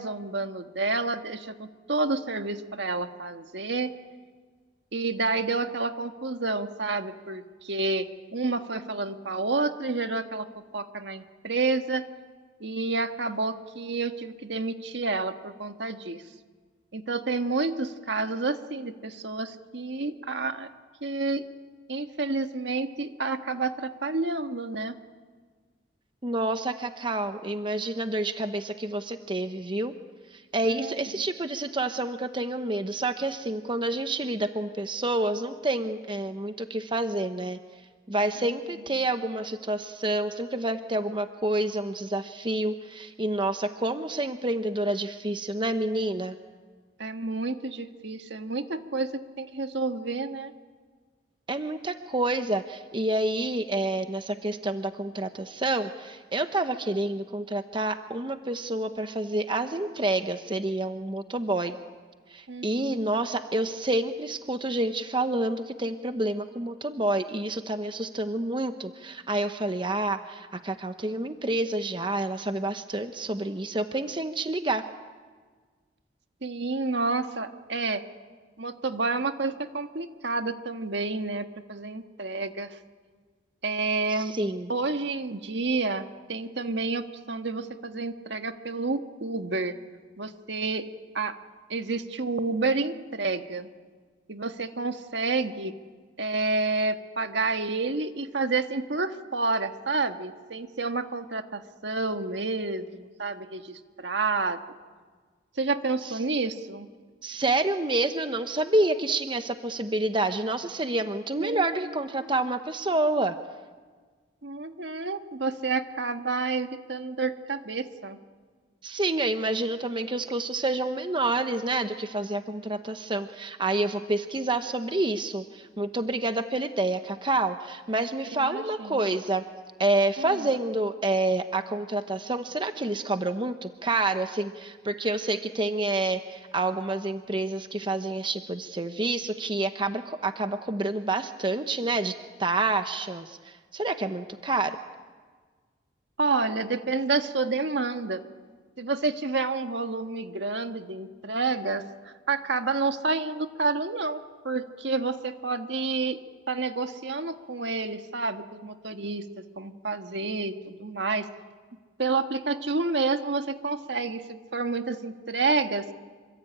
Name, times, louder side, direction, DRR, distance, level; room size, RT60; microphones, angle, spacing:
voice 1, 0.0-3.9 4.9-10.5 10.7-12.0 12.6-16.2 16.9-20.7 21.0-21.5 21.9-24.9 30.7-30.9 38.5-38.6 47.0-50.5 62.5-63.0 76.4-78.0 78.6-82.8 83.6-84.3 84.7-89.7 90.2-90.8 91.1-91.4 91.7-93.7 94.3-95.7 96.2-104.6 105.6-106.9 111.4-111.6 112.2-112.3 114.4-118.2 128.3-129.0 130.2-130.5 146.2-148.2 148.8-151.8 152.3-156.2 156.5-161.3 162.0-165.9, right 3 dB, 75° right, 7 dB, 1.6 m, -29 dB
voice 2, 26.2-29.9 30.3-37.6 38.1-46.3 51.5-61.8 62.3-74.8 84.1-84.7 106.1-106.2 107.2-113.3 118.8-129.4 129.8-144.8, right 2 dB, 25° right, 8 dB, 0.9 m, -28 dB
27.0 x 25.0 x 8.7 m, 1.5 s
head